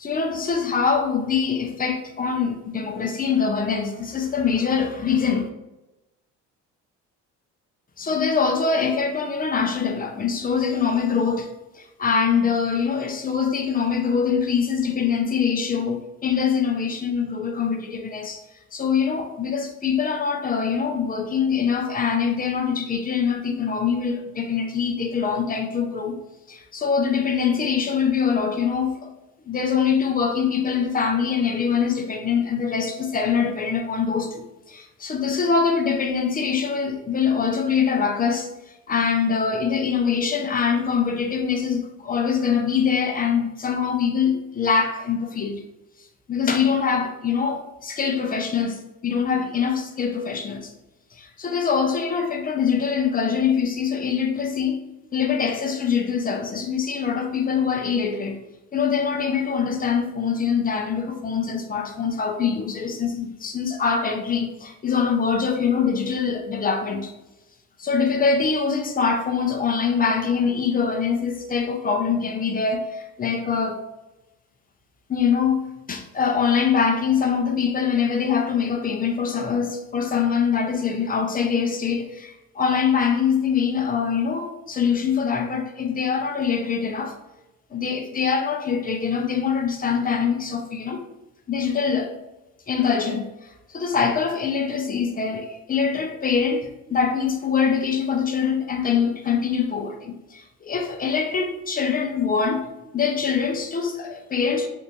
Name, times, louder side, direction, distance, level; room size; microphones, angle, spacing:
voice 1, 0.0-5.5 8.0-11.5 11.7-18.4 18.7-26.1 26.5-29.1 29.4-38.5 38.9-45.6 46.3-50.7 51.1-54.8 55.1-58.4 58.7-67.1 67.8-73.8 75.1-87.1 87.7-91.0 91.5-92.1 92.7-102.7 102.9-104.7, left 6 dB, 25° left, 0.6 m, -23 dB
3.4 x 2.5 x 3.0 m
cardioid pair, 90°, 32 cm